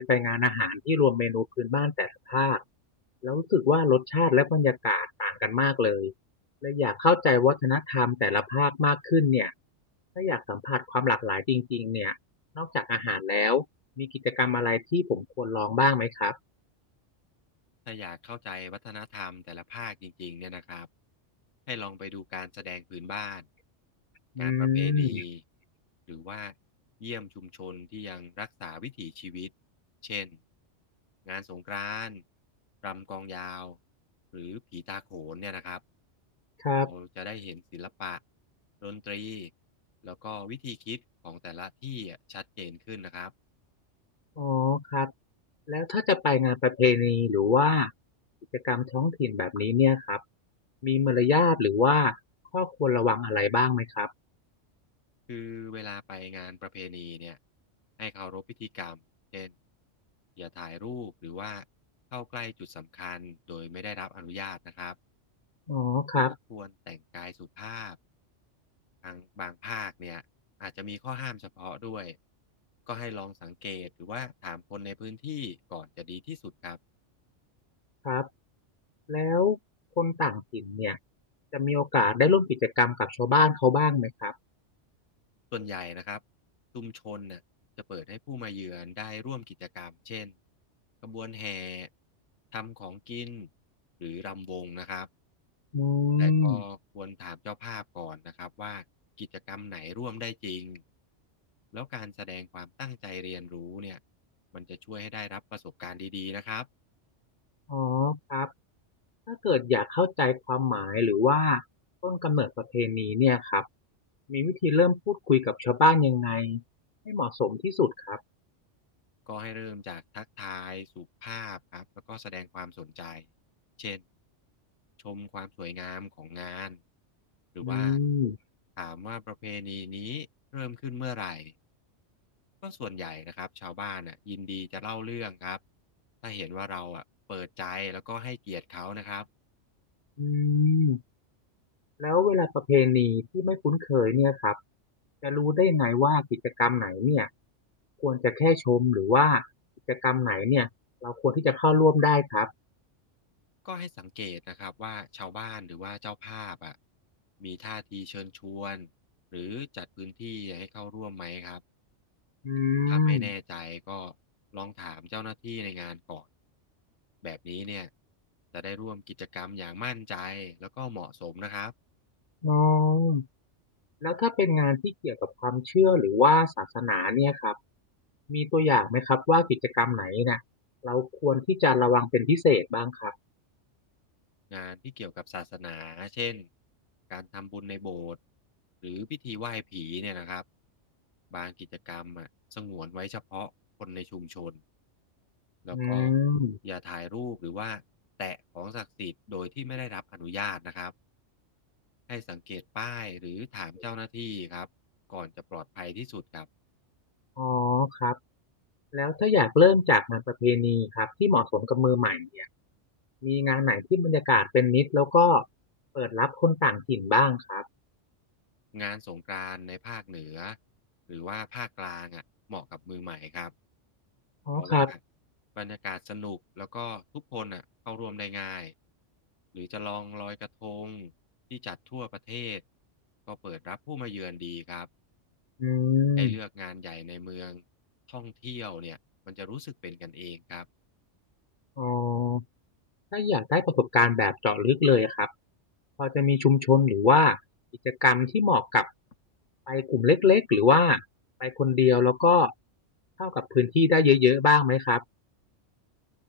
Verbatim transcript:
ไปงานอาหารที่รวมเมนูพื้นบ้านแต่ละภาคแล้วรู้สึกว่ารสชาติและบรรยากาศต่างกันมากเลยเลยอยากเข้าใจวัฒนธรรมแต่ละภาคมากขึ้นเนี่ยถ้าอยากสัมผัสความหลากหลายจริงๆเนี่ยนอกจากอาหารแล้วมีกิจกรรมอะไรที่ผมควรลองบ้างไหมครับถ้าอยากเข้าใจวัฒนธรรมแต่ละภาคจริงๆเนี่ยนะครับให้ลองไปดูการแสดงพื้นบ้านอืงานประเพณีมหรือว่าเยี่ยมชุมชนที่ยังรักษาวิถีชีวิตเช่นงานสงกรานต์รำกลองยาวหรือผีตาโขนเนี่ยนะครับครับเราจะได้เห็นศิลปะดนตรีแล้วก็วิธีคิดของแต่ละที่อะชัดเจนขึ้นนะครับ อ๋อครับแล้วถ้าจะไปงานประเพณีหรือว่ากิจกรรมท้องถิ่นแบบนี้เนี่ยครับมีมารยาทหรือว่าข้อควรระวังอะไรบ้างไหมครับคือเวลาไปงานประเพณีเนี่ยให้เคารพพิธีกรรมเช่นอย่าถ่ายรูปหรือว่าเข้าใกล้จุดสำคัญโดยไม่ได้รับอนุญาตนะครับอ๋อครับแล้วก็ควรแต่งกายสุภาพทางบางภาคเนี่ยอาจจะมีข้อห้ามเฉพาะด้วยก็ให้ลองสังเกตหรือว่าถามคนในพื้นที่ก่อนจะดีที่สุดครับ ครับ แล้วคนต่างถิ่นเนี่ยจะมีโอกาสได้ร่วมกิจกรรมกับชาวบ้านเขาบ้างไหมครับส่วนใหญ่นะครับชุมชนน่ะจะเปิดให้ผู้มาเยือนได้ร่วมกิจกรรมเช่นขบวนแห่ทำของกินหรือรำวงนะครับอืแต่มก็ควรถามเจ้าภาพก่อนนะครับว่ากิจกรรมไหนร่วมได้จริงแล้วการแสดงความตั้งใจเรียนรู้เนี่ยมันจะช่วยให้ได้รับประสบการณ์ดีๆนะครับ อ๋อครับถ้าเกิดอยากเข้าใจความหมายหรือว่าต้นกำเนิดประเพณีเนี่ยครับมีวิธีเริ่มพูดคุยกับชาวบ้านยังไงให้เหมาะสมที่สุดครับก็ให้เริ่มจากทักทายสุภาพครับแล้วก็แสดงความสนใจเช่นชมความสวยงามของงานหรืออืว่ามถามว่าประเพณีนี้เริ่มขึ้นเมื่อไหร่ก็ส่วนใหญ่นะครับชาวบ้านน่ะยินดีจะเล่าเรื่องครับถ้าเห็นว่าเราอ่ะเปิดใจแล้วก็ให้เกียรติเขานะครับ อืมแล้วเวลาประเพณีที่ไม่คุ้นเคยเนี่ยครับจะรู้ได้ยังไงว่ากิจกรรมไหนเนี่ยควรจะแค่ชมหรือว่ากิจกรรมไหนเนี่ยเราควรที่จะเข้าร่วมได้ครับก็ให้สังเกตนะครับว่าชาวบ้านหรือว่าเจ้าภาพอะมีท่าทีเชิญชวนหรือจัดพื้นที่ให้เข้าร่วมไหมครับอืถ้าไม่แน่ม ใจก็ลองถามเจ้าหน้าที่ในงานก่อนแบบนี้เนี่ยจะได้ร่วมกิจกรรมอย่างมั่นใจแล้วก็เหมาะสมนะครับ อ๋อแล้วถ้าเป็นงานที่เกี่ยวกับความเชื่อหรือว่าศาสนาเนี่ยครับมีตัวอย่างไหมครับว่ากิจกรรมไหนน่ะเราควรที่จะระวังเป็นพิเศษบ้างครับงานที่เกี่ยวกับศาสนาเช่นการทำบุญในโบสถ์หรือพิธีไหว้ผีเนี่ยนะครับบางกิจกรรมอะสงวนไว้เฉพาะคนในชุมชนแล้วอืก็มอย่าถ่ายรูปหรือว่าแตะของศักดิ์สิทธิ์โดยที่ไม่ได้รับอนุญาตนะครับให้สังเกตป้ายหรือถามเจ้าหน้าที่ครับก่อนจะปลอดภัยที่สุดครับ อ๋อครับแล้วถ้าอยากเริ่มจากงานประเพณีครับที่เหมาะสมกับมือใหม่เนี่ยมีงานไหนที่บรรยากาศเป็นมิตรแล้วก็เปิดรับคนต่างถิ่นบ้างครับงานสงกรานต์ในภาคเหนือหรือว่าภาคกลางอะเหมาะกับมือใหม่ครับเพราะว่าอ๋อครับบรรยากาศสนุกแล้วก็ทุกคนอะเข้าร่วมได้ง่ายหรือจะลองลอยกระทงที่จัดทั่วประเทศก็เปิดรับผู้มาเยือนดีครับอืม ให้เลือกงานใหญ่ในเมืองท่องเที่ยวเนี่ยมันจะรู้สึกเป็นกันเองครับ อ๋อถ้าอยากได้ประสบการณ์แบบเจาะลึกเลยอะครับพอจะมีชุมชนหรือว่ากิจกรรมที่เหมาะกับไปกลุ่มเล็กๆหรือว่าไปคนเดียวแล้วก็เข้ากับพื้นที่ได้เยอะๆบ้างไหมครับ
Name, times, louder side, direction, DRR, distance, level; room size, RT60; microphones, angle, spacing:
voice 1, 0.0-2.6 3.2-6.1 6.6-9.5 10.2-12.2 12.6-13.6 14.0-16.4 24.4-25.2 36.6-36.9 44.4-45.1 45.7-47.9 48.5-50.2 50.8-52.2 52.5-54.1 65.7-66.3 78.0-78.3 79.1-79.6 80.0-81.0 81.5-84.4 95.7-96.6 107.7-108.5 109.3-111.6 112.0-113.7 114.3-116.6 117.1-118.2 127.6-128.4 140.2-141.0 142.0-144.6 145.2-147.3 148.0-149.5 149.9-150.7 151.0-152.5 162.4-163.3 172.4-173.2 174.0-177.6 178.3-180.4 180.8-183.1 195.7-196.6 207.4-208.2 208.9-212.5 213.2-215.5 215.9-217.7 224.5-224.9 235.6-236.4 241.8-242.4 243.1-245.3 246.0-247.4 247.8-248.9 249.7-251.0 251.4-252.5 253.2-255.0, left 5 dB, 45° left, 1.0 m, -24 dB
voice 2, 17.9-20.9 21.7-23.5 24.4-25.4 26.1-26.5 27.0-29.5 30.0-30.4 31.3-32.2 32.8-33.8 34.3-35.8 36.9-38.2 38.8-39.5 40.0-43.3 55.3-57.4 58.0-59.0 59.3-59.5 60.4-61.6 62.1-65.0 66.1-68.0 69.0-70.2 70.6-72.2 72.9-76.8 85.5-86.2 86.7-87.4 87.9-90.3 91.0-91.9 92.5-93.5 94.0-95.1 96.2-98.8 99.2-100.8 101.7-104.0 104.5-106.7 119.3-123.3 123.8-124.0 125.0-126.8 127.5-128.0 128.8-130.3 130.5-131.5 132.6-135.6 136.2-137.0 137.3-139.3 153.6-156.8 157.4-158.9 159.3-161.6 162.9-164.1 164.5-166.3 167.2-167.9 168.5-171.7 184.5-186.5 187.1-188.2 188.8-190.4 191.3-193.5 193.8-194.6 195.6-196.1 196.6-197.8 198.2-200.9 202.1-204.7 205.1-206.5 218.7-220.6 221.1-222.2 222.5-223.5 224.5-225.0 225.6-228.7 229.5-231.1 231.5-232.6 233.3-234.9 236.2-237.6 238.1-239.0 239.3-240.6, left 6 dB, 85° left, 1.7 m, -39 dB
open air
omnidirectional pair, 1.3 m